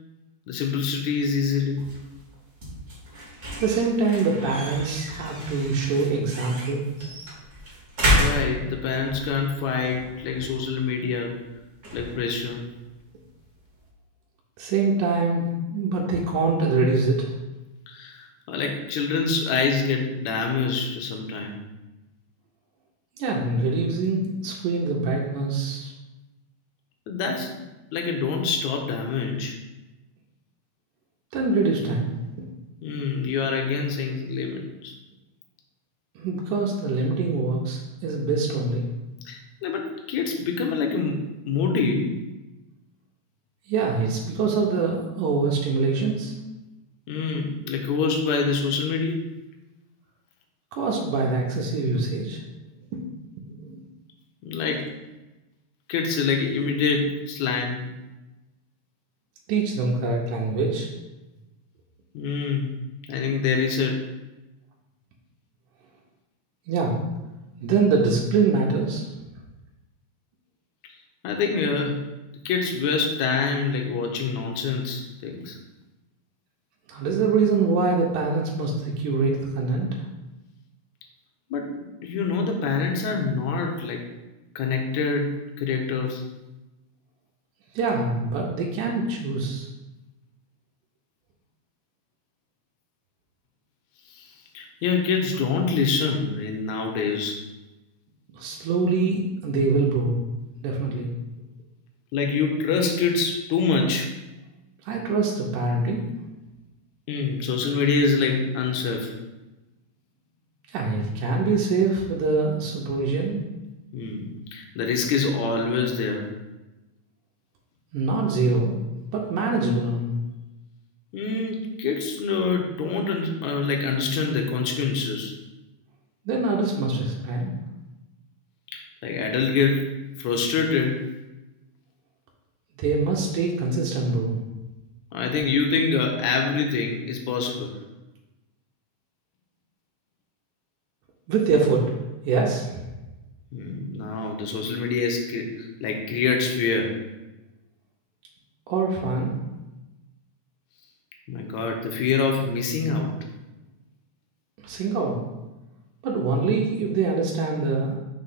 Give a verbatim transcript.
The simplicity is easily. At the same time, the parents have to show example. Right, the parents can't fight like social media, like pressure. Same time, but they can't reduce it. Uh, like children's eyes get damaged sometime. Yeah, and reducing screen the brightness. That's like a don't stop damage. Then reduce time. Hmm, you are again saying limits. Because the limiting works is best only. Yeah, but kids become like a m- moody. Yeah, it's because of the overstimulations Hmm, like caused by the social media. caused by the excessive usage. Like kids like imitate slang. Teach them correct language. Hmm, I think there is a Yeah, then the discipline matters. I think uh, kids waste time like watching nonsense things. That is the reason why the parents must curate the content. But you know the parents are not like connected creators. Yeah, but they can choose. Yeah, kids don't listen in nowadays. Slowly, they will grow. Definitely. Like you trust kids too much. I trust the parenting. Hmm, social media is like unsafe. Yeah, it can be safe with the supervision, Hmm. The risk is always there. not zero, but manageable. Hmm, kids uh, don't un- uh, like understand the consequences. Then others must explain. Like adults get frustrated. They must stay consistent, bro. I think you think uh, everything is possible. With effort. Yes. Hmm. Now the social media is cre- like creates fear. Or fun. My God, the fear of missing out. Sing out. But only if they understand the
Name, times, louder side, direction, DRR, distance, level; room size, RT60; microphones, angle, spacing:
voice 1, 0.5-1.8 8.1-11.3 11.9-12.6 17.9-21.6 27.1-27.5 27.9-29.6 32.8-34.9 39.3-41.2 41.5-42.1 47.1-49.2 54.4-54.8 55.9-57.9 62.1-62.7 63.1-64.0 71.2-72.0 72.5-75.6 81.5-81.7 82.0-84.0 84.6-85.3 85.6-86.2 94.1-94.2 94.5-97.4 102.1-104.1 107.1-109.1 113.9-116.2 121.1-125.3 128.7-129.9 130.2-131.0 135.1-137.7 143.5-146.9 151.3-153.1, left 5 dB, 75° left, 2 dB, 1.9 m, -25 dB
sound 1, 1.1-13.9, equal, 45° right, 1.0 m, -32 dB
voice 2, 3.6-6.9 14.6-17.3 23.2-25.9 31.3-32.5 36.2-38.9 43.7-46.3 50.7-52.4 52.9-53.0 53.5-53.8 59.5-60.9 66.7-67.0 67.6-69.1 76.9-79.9 87.8-89.7 98.3-100.2 100.6-101.1 104.9-106.0 110.7-113.5 117.9-118.8 119.1-120.1 126.3-127.5 132.8-134.4 141.3-141.9 142.2-142.9 148.7-149.3 154.6-155.2 156.0-158.0, right 3 dB, 75° right, -2 dB, 2.1 m, -24 dB
5.8 x 3.2 x 5.5 m, 1.0 s
omnidirectional pair, 3.7 m